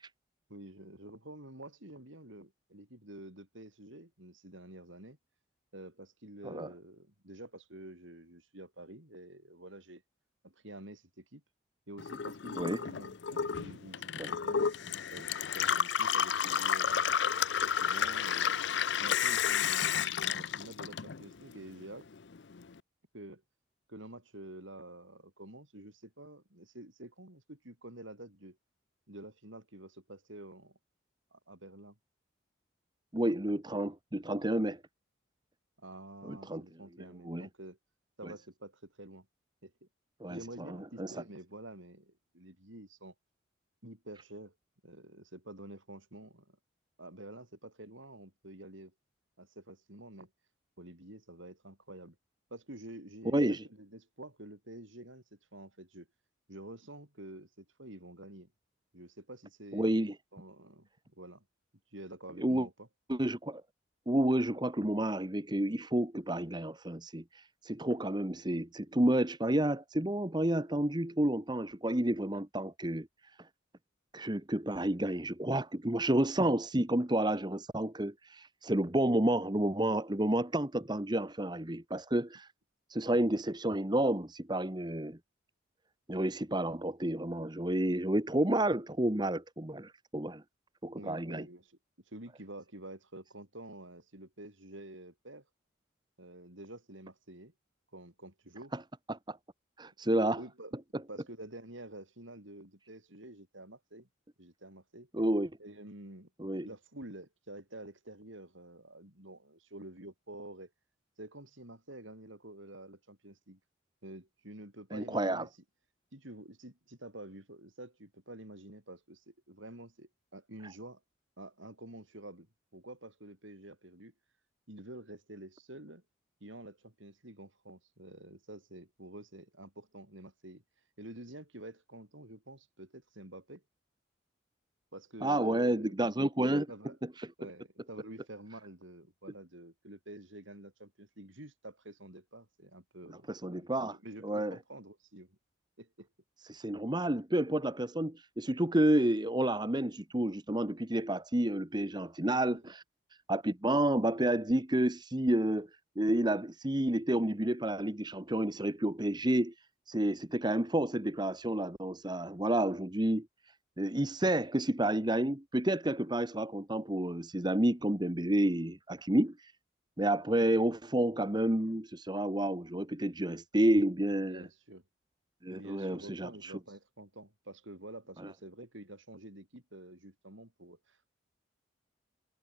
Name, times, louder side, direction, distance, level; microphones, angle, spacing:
voice 1, 0.5-5.2 5.7-10.0 10.4-11.4 11.9-17.0 17.6-18.6 19.0-22.1 23.1-23.4 23.9-28.6 29.1-30.8 31.3-31.9 35.8-37.8 38.2-39.3 39.6-39.7 40.3-43.1 43.8-44.5 44.8-46.6 47.0-48.9 49.4-50.3 50.8-52.2 52.5-56.1 56.5-58.5 58.9-59.9 60.3-61.4 61.9-62.9 91.0-91.7 92.1-95.4 96.2-97.5 97.9-98.7 100.4-100.7 101.1-104.1 104.4-105.1 105.6-110.7 111.2-113.6 114.0-115.5 116.1-121.0 121.4-122.5 122.7-124.1 124.7-126.0 126.4-130.6 131.0-133.6 134.9-136.0 136.7-137.0 137.4-145.4 145.8-146.1 152.2-152.6 174.1-174.8 175.5-181.2, right 1 dB, 70° right, 6.6 m, -49 dB
Gurgling / Water tap faucet / Sink (filling or washing), 12.0-21.5 21.8-22.7, left 8 dB, 60° left, 0.6 m, -31 dB
voice 2, 33.1-34.8 36.2-36.6 37.2-37.5 38.2-38.3 40.2-41.2 53.3-53.6 59.7-60.1 62.4-62.7 63.1-63.6 64.1-73.1 74.1-82.5 82.9-85.2 86.1-90.4 90.8-91.5 98.7-98.8 99.1-99.4 99.8-100.4 105.1-105.5 106.4-106.7 114.9-115.4 135.2-136.7 143.3-144.0 144.2-144.6 146.5-152.8 153.3-155.7 156.0-159.5 159.9-163.3 163.8-169.5 170.0-174.5 175.4-176.5 178.2-178.3, right 1 dB, 20° right, 1.2 m, -30 dB
head